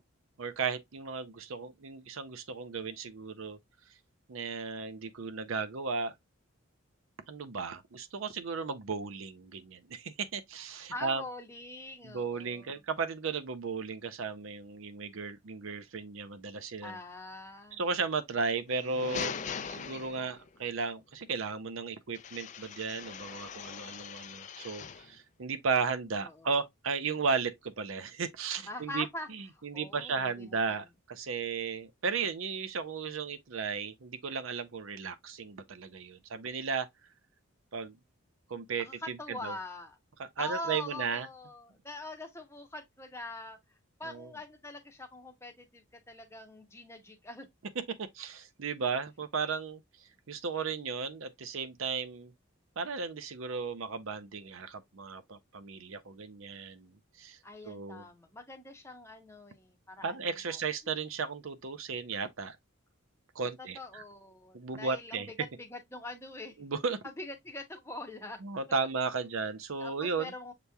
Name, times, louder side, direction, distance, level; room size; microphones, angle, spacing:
voice 1, 0.4-3.6 4.3-6.1 7.3-11.2 12.0-17.0 17.7-19.4 19.7-29.1 29.3-36.9 37.7-38.0 38.5-39.5 40.4-41.3 44.0-44.3 47.8-49.8 50.3-52.3 52.8-57.4 57.6-58.0 60.0-62.6 63.3-64.0 64.5-65.3 66.6-67.0 68.4-70.3, right 5 dB, 75° right, 0.6 m, -35 dB
voice 2, 10.9-12.8 16.8-17.8 26.2-26.5 28.7-29.3 29.5-30.8 38.8-40.0 40.4-43.6 44.0-47.5 57.4-60.2 60.4-60.9 63.6-66.5 67.2-68.4 69.8-70.5, left 2 dB, 15° left, 0.8 m, -43 dB
sound 1, 18.7-20.6 22.1-25.1, left 6 dB, 35° left, 0.3 m, -41 dB
6.7 x 3.0 x 2.3 m
head